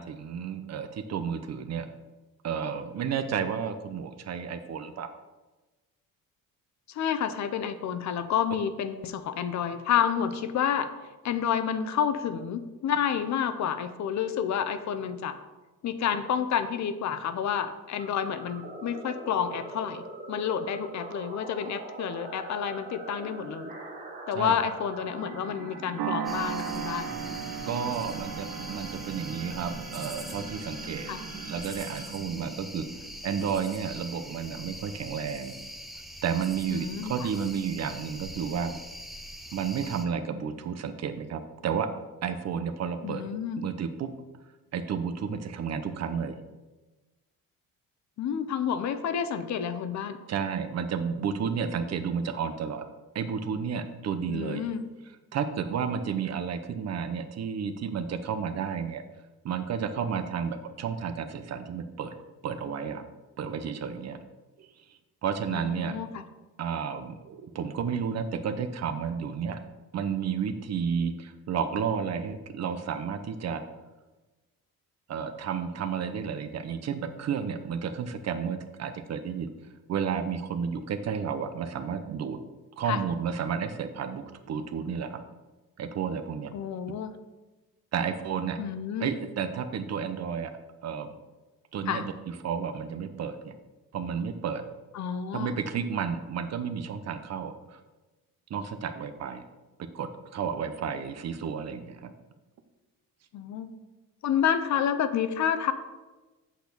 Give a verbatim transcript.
ถึง เอ่อ ที่ตัวมือถือเนี่ย เอ่อ ไม่แน่ใจว่าคุณหมวกใช้ iPhone หรือเปล่า? ใช่ค่ะ ใช้เป็น iPhone ค่ะ แล้วก็มอี เป็นส่วนของแอนดรอยด์ ทางหมวกคิดว่าแอนดรอยด์มันเข้าถึงง่ายมากกว่า iPhone รู้สึกว่า iPhone มันจะมีการป้องกันที่ดีกว่าค่ะ เพราะว่าแอนดรอยด์เหมือนมันไม่ค่อยกรองแอปเท่าไร มันโหลดได้ทุกแอปเลย ไม่ว่าจะเป็นแอปเถื่อน หรือแอปอะไรมันติดตั้งได้หมดเลย แต่ใช่ว่า ครับ iPhone ตัวเนี้ยเหมือนว่ามันมีการกรองบ้างค่ะคุณบ้าน ก็มันจะ มันจะเป็นอย่างงี้ครับ เอ่อ เท่าที่สังเกต ค่ะ แล้วก็ได้อ่านข้อมูลมา ก็คือแอนดรอยด์เนี่ยระบบมันน่ะไม่ค่อยแข็งแรง แต่มันมีออืยู่ ม ข้อคด่ีะ มันมีอยู่อย่างหนึ่ง ก็คือว่ามันไม่ทำอะไรกับบลูทูธ สังเกตไหมครับ? แต่ว่า iPhone เนี่ยพอเราอเปิดมืืม อถือปุ๊บ ไอ้ตัวบลูทูธมันจะทำงานทุกครั้งเลย อืม ทางหมวกไม่ค่อยได้สังเกตเลยค่ะคุณบ้าน ใช่ มันจะ บลูทูธเนี่ยสังเกตดูมันจะ on ตลอด ไอ้บลูทูธเนี่ยตัวดีอืเลย ม ถ้าเกิดว่ามันจะมีอะไรขึ้นมาเนี่ยที่ ที่มันจะเข้ามาได้เนี่ย มันก็จะเข้ามาทางแบบช่องทางการสื่อสารที่มันเปิด เปิดเอาไว้อะ เปิดไว้เฉย ๆ อย่างเงี้ย เพราะฉะอ๋อ นั้นเนี่ย ค่ะ อ่า ผมก็ไม่รู้นะ แต่ก็ได้ข่าวมาเดี๋ยวเนี้ย มันมีวิธีหลอกล่ออะไรให้เราสามารถที่จะ เอ่อ ทำ ทำอะไรได้หลาย ๆ อย่าง อย่างเช่น แบบเครื่องเนี่ย เหมือนกับเครื่องสแกมเมอร์ ท อาจจะเคยได้ยิน เวลามีคนมาอยู่ใกล้ ๆ เราอะ มันสามารถดูดข้คอ่มูะ ล มันสามารถ access ผ่านบลู บลูทูธนี่แหละครับ ไอ้พวกอะไรพวกเนี้ย โอ้โฮ แต่ iPhone เนี่อย เฮ้ย ืม แต่ถ้าเป็นตัวแอนดรอยด์อะ เอ่อ ตัวคเน่ี้ย โดะ ย ดีฟอลต์ อะมันจะไม่เปิดไง พอมันไม่เปิด อ๋อ ถ้าไม่ไปคลิกมัน มันก็ไม่มีช่องทางเข้า นอกเสียจากวายฟาย ไปกดเข้ากับวายฟายซีซัว อะไรอย่างเงี้ยครับ อ๋อ คุณบ้านคะ แล้วแบบนี้ถ้า ท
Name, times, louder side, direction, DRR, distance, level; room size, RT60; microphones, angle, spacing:
voice 1, 0.0-1.9 2.4-5.1 24.3-24.5 27.7-31.1 31.4-32.9 33.2-35.5 36.2-38.8 39.5-41.9 42.2-43.3 43.6-44.1 44.7-46.3 50.3-52.9 53.1-54.6 55.3-59.0 59.4-62.1 62.4-63.0 63.4-64.2 64.6-64.7 65.2-66.0 66.6-69.6 69.9-73.6 75.1-79.5 79.9-82.4 82.8-85.2 85.8-86.5 87.9-88.6 89.0-90.5 90.8-91.2 91.7-92.1 92.4-93.5 93.9-94.6 95.3-97.8 98.5-99.4 99.9-102.1, right 7 dB, 50° right, 9 dB, 0.7 m, -32 dB
voice 2, 6.9-10.9 11.2-15.4 15.8-23.7 24.3-27.1 31.1-31.2 36.7-37.3 43.0-43.6 48.2-50.2 54.3-54.8 65.5-66.1 82.8-83.0 86.5-87.1 88.6-89.1 91.9-92.0 94.9-95.6 103.3-103.7 104.2-105.7, left 8 dB, 55° left, 11 dB, 0.7 m, -29 dB
sound 1, 18.0-33.1, right 2 dB, 25° right, 1.4 m, -42 dB
sound 2, 26.0-34.5, right 10 dB, 80° right, 0.6 m, -38 dB
sound 3, 26.3-40.1, equal, ahead, 0.6 m, -43 dB
8.3 x 4.2 x 6.9 m, 1.2 s
cardioid pair, 145°, 34 cm